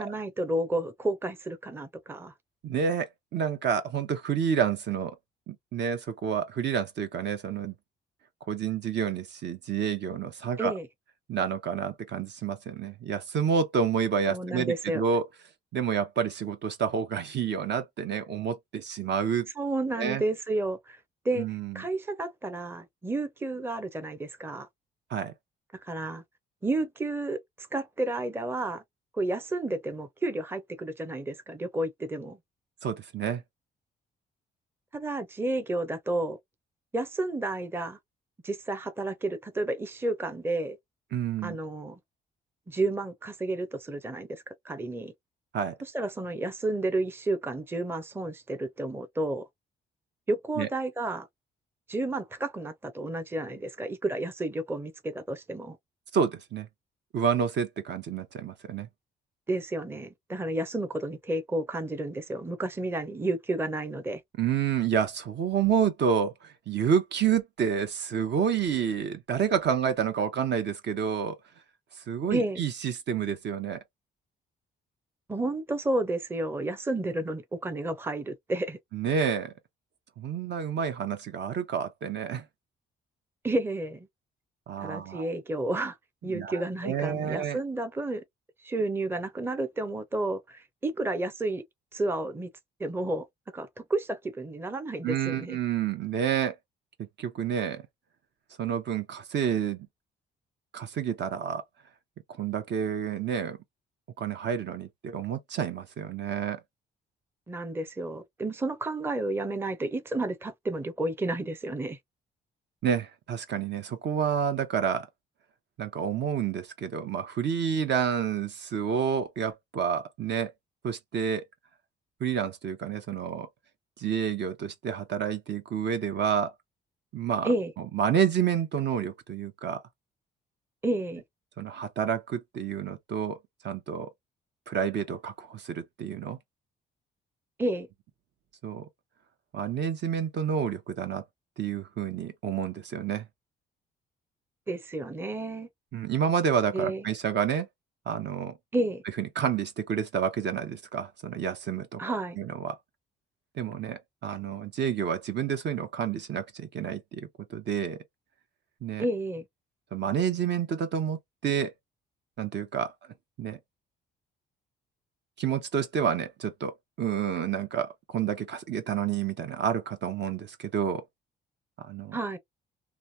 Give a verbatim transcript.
かないと老後後悔するかなとか。ね、なんかほんとフリーランスの、ん、ね、そこはフリーランスというかね、その個人事業主、自営業の差がええ。なのかなって感じしますよね。休もうと思えば休そうなめるんですよ。けど、でもやっぱり仕事した方がいいよなってね、思ってしまうそうなんね。ですよ。で、うん。会社だったら有給があるじゃないですか。はい。だから、有給使ってる間は、こう休んでても給料入ってくるじゃないですか、旅行行ってても。そうですね。ただ、自営業だと、休んだ間、実際働ける、例えばいっしゅうかんで、あうん。の、じゅうまん稼げるとするじゃないですか、仮に。はい。そしたらその休んでるいっしゅうかんじゅうまん損してるって思うと、旅行ね。代がじゅうまん高くなったと同じじゃないですか、いくら安い旅行を見つけたとしても。そうですね。上乗せって感じになっちゃいますよね。ですよね。だから休むことに抵抗を感じるんですよ。昔みたいに有給がないので。うーん、いや、そう思うと、有給ってすごい、誰が考えたのかわかんないですけど、すごいいええ、いシステムですよね。ほんとそうですよ。休んでるのにお金が入るって。ねえ。そんなうまい話があるかってね。ええ。ただ自ああ、営業はいや有給がないからもうね。休んだ分、収入がなくなるって思うと、いくら安いツアーを見つけても、なんか得した気分にならないんうですよね。ーん、ね。結局ね、その分稼い稼げたら、こんだけね、お金入るのにって思っちゃいますよね。なんですよ。でもその考えをやめないといつまで経っても旅行行けないですよね。ね、確かにね、そこはだから、なんか思うんですけど、ま、フリーランスをやっぱね、そしてフリーランスというかね、その、自営業として働いていく上では、まあ、ええ、マネジメント能力というか、ええ、その働くっていうのと、ちゃんとプライベートを確保するっていうの、ええ。そう、マネジメント能力だなっていう風に思うんですよね。ですよね。うん、今まではだからで会社がね、あの、そええ、ういう風に管理してくれてたわけじゃないですか、その休むとかっはい。ていうのは。でもね、あの、自営業は自分でそういうのを管理しなくちゃいけないっていうことで、ね、ええええ。そ、マネージメントだと思って、なんというか、ね、気持ちとしてはね、ちょっと、うんうん、なんかこんだけ稼げたのにみたいなあるかと思うんですけど、あの、はい。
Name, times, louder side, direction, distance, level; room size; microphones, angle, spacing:
voice 1, 0.0-2.3 10.6-10.9 14.3-15.0 19.6-21.0 21.2-24.7 25.8-26.2 26.6-28.8 29.1-32.4 34.9-36.4 36.9-38.0 38.4-40.8 41.4-42.0 42.7-45.1 45.8-49.4 50.3-51.3 51.9-55.8 59.5-64.2 72.3-72.6 75.3-78.8 83.4-84.1 84.8-86.0 86.2-88.2 88.6-91.6 91.9-92.5 92.8-93.3 93.5-95.6 107.5-112.0 127.4-127.7 130.8-131.2 137.6-137.9 144.7-145.7 146.7-147.0 148.7-149.0 152.0-152.4 159.0-159.5 172.1-172.4, right 2 dB, 10° right, 0.6 m, -31 dB
voice 2, 2.6-5.1 5.5-7.7 8.5-10.7 11.3-15.2 15.7-19.5 20.0-20.2 21.4-21.8 25.1-25.3 32.8-33.4 41.1-41.6 45.5-45.7 50.6-50.7 56.1-56.7 57.1-58.9 64.4-71.4 72.0-73.8 78.9-79.5 80.2-82.4 84.7-85.3 86.3-87.6 95.0-96.5 97.2-97.8 98.6-99.9 100.7-101.6 102.4-103.6 104.2-106.6 112.8-115.1 115.8-120.5 120.8-121.4 122.2-123.5 124.0-126.5 127.1-127.5 127.9-129.8 131.6-133.4 133.6-134.1 134.7-136.4 138.6-138.9 139.5-141.2 141.6-143.3 145.9-147.7 148.1-148.5 149.2-152.0 152.4-152.8 153.5-158.0 158.8-159.0 159.9-161.7 162.4-162.9 163.4-163.6 165.4-171.0 171.8-172.2, right 7 dB, 60° right, 1.0 m, -29 dB
3.1 x 2.3 x 2.6 m
cardioid pair, 90°, 20 cm